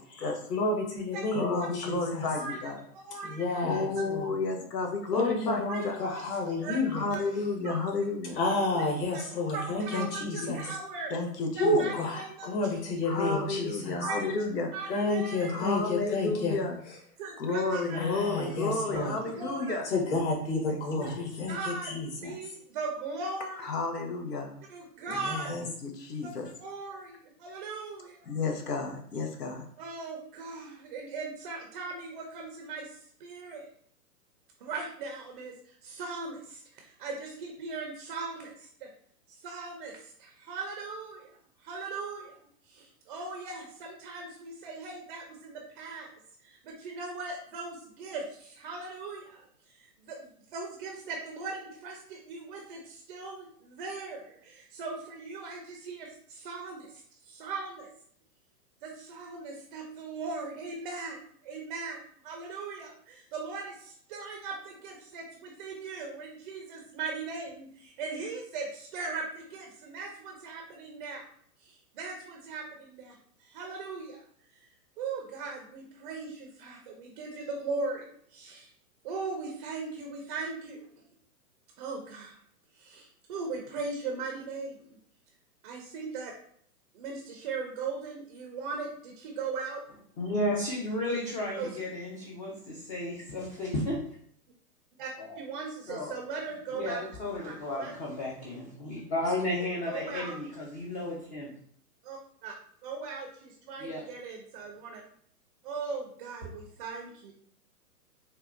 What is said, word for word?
Yes. Glory to your name, Lord Jesus. Glorify you, God. Yes. Oh, yes, God. We glorify you, God. Hallelujah. Hallelujah. Hallelujah. Ah, yes, Lord. Thank you, Jesus. Thank you, Jesus. Oh, God. Glory to your name, hallelujah, Jesus. Hallelujah. Thank you, thank you, thank you. Glory, glory, ah, glory. Yes, hallelujah. To God be the glory. Thank you, Jesus. The glory. Hallelujah. God. Thank you, Jesus. Hallelujah. Yes, God. Yes, God. Oh, God. And, and Tommy, what comes in my spirit right now is psalmist. I just keep hearing psalmist. Psalmist. Hallelujah. Hallelujah. Oh, yes. Sometimes we say, hey, that was in the past. But you know what? Those gifts, hallelujah, the, those gifts that the Lord entrusted you with, it's still there. So for you, I just hear psalmist, psalmist, the psalmist of the Lord. Amen. Amen. Hallelujah. The Lord is stirring up the gifts that's within you in Jesus' mighty name. And he said, stir up the gifts. And that's what's happening now. That's what's happening now. Hallelujah. Oh, God, we praise you, Father. We give you the glory. Oh, we thank you. We thank you. Oh, God. Oh, we praise your mighty name. I see that Minister Sharon Golden, you wanted, did she go out? Yeah, she's really trying to get in. She wants to say something. She wants to say, so let her go yeah, out. Yeah, I told her to go out and come back in. We bind the hand of the enemy because you know it's him. Oh, God. Go out. She's trying yeah. to get in, so I want to. Oh, God, we thank you.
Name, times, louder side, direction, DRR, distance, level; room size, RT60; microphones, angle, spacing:
voice 1, 0.5-2.2 3.3-4.2 5.1-6.9 8.4-10.6 11.6-14.0 14.9-16.5 17.9-19.1 19.9-21.1 21.4-22.3 25.3-25.4, left 2 dB, 45° left, 0 dB, 1.4 m, -30 dB
voice 2, 1.3-2.8 3.6-6.0 6.9-8.4 9.9-10.1 10.4-10.6 11.1-11.9 13.0-15.0 15.5-16.8 17.4-19.8 20.7-21.5 23.6-24.5 25.5-26.5 28.3-29.6, left 3 dB, 85° left, 3 dB, 1.0 m, -32 dB
voice 3, 2.9-3.8 5.7-5.9 6.2-6.3 6.6-6.8 7.1-7.2 7.6-7.8 9.1-9.2 9.5-11.1 11.6-12.8 13.1-13.2 14.0-14.3 14.7-15.7 17.2-18.0 18.9-19.8 21.0-21.1 21.5-22.0 22.2-23.7 24.7-25.5 26.2-26.3 26.6-28.4 29.8-33.7 34.6-38.9 39.4-46.1 46.4-57.9 58.8-71.3 71.6-74.2 74.5-74.7 75.0-78.7 79.0-81.0 81.8-82.3 82.7-85.0 85.6-86.3 86.9-89.8 91.1-91.2 91.6-91.8 95.0-97.1 97.4-98.0 99.9-100.4 102.0-102.5 102.8-105.0 105.6-107.3, right 4 dB, 35° right, 2 dB, 0.5 m, -39 dB
voice 4, 90.2-94.0 95.3-95.4 95.9-96.1 96.7-101.5 103.8-104.0, left 1 dB, 25° left, -3 dB, 0.5 m, -33 dB
4.5 x 2.3 x 2.5 m, 0.63 s
hypercardioid pair, 125°, 47 cm